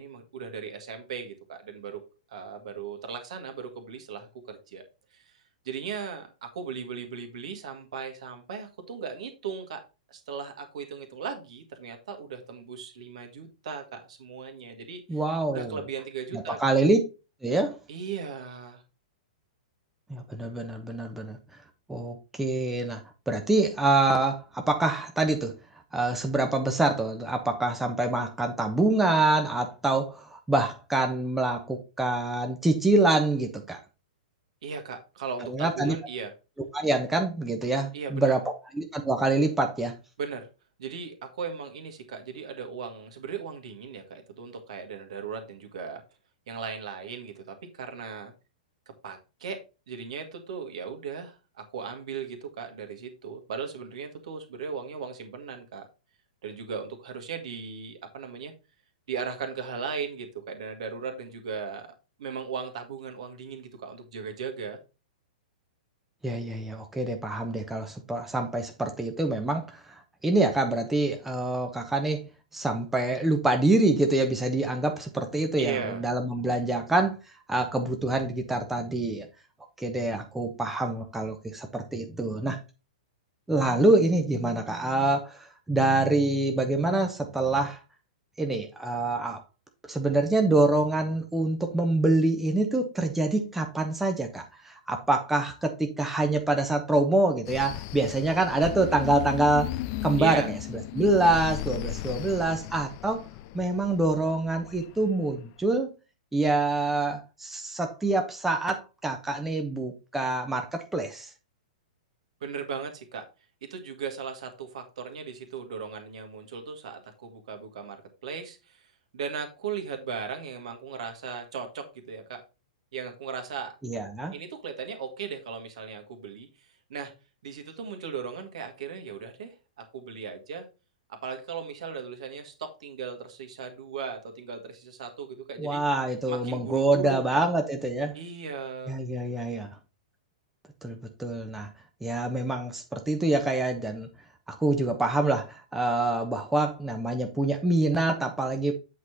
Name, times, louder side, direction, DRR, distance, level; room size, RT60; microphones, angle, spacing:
voice 1, 0.0-2.0 2.3-4.8 5.1-5.4 5.7-9.8 10.1-15.2 15.5-16.6 17.9-18.8 34.6-36.3 37.9-38.3 40.2-40.5 40.8-46.0 46.5-48.3 49.0-49.6 49.9-55.9 56.4-58.5 59.1-61.9 62.2-64.8 75.6-76.1 100.2-100.5 112.4-113.2 113.6-118.0 118.2-118.9 119.1-122.4 122.9-123.8 124.3-126.5 126.9-127.1 127.4-129.6 129.9-130.7 131.1-135.8 136.3-137.5 138.1-139.0, right 6 dB, 55° right, 5 dB, 1.8 m, -37 dB
voice 2, 15.1-15.7 16.3-17.0 17.4-17.8 20.1-21.4 21.9-25.5 25.9-33.8 35.4-35.9 36.7-38.4 38.7-39.9 66.2-69.8 70.2-72.2 72.5-77.1 77.5-79.3 79.8-82.6 83.5-87.8 88.4-89.4 89.9-99.7 100.0-100.4 100.7-103.2 103.5-105.9 106.3-111.3 123.8-124.3 135.6-138.1 138.9-139.7 140.8-141.7 142.0-144.1 144.5-148.7, right 2 dB, 5° right, 3 dB, 1.1 m, -26 dB
sound 1, 97.5-105.4, left 15 dB, 40° left, 0.5 m, -36 dB
8.3 x 4.7 x 4.2 m, 0.29 s
figure-of-eight pair, 105°, 4 cm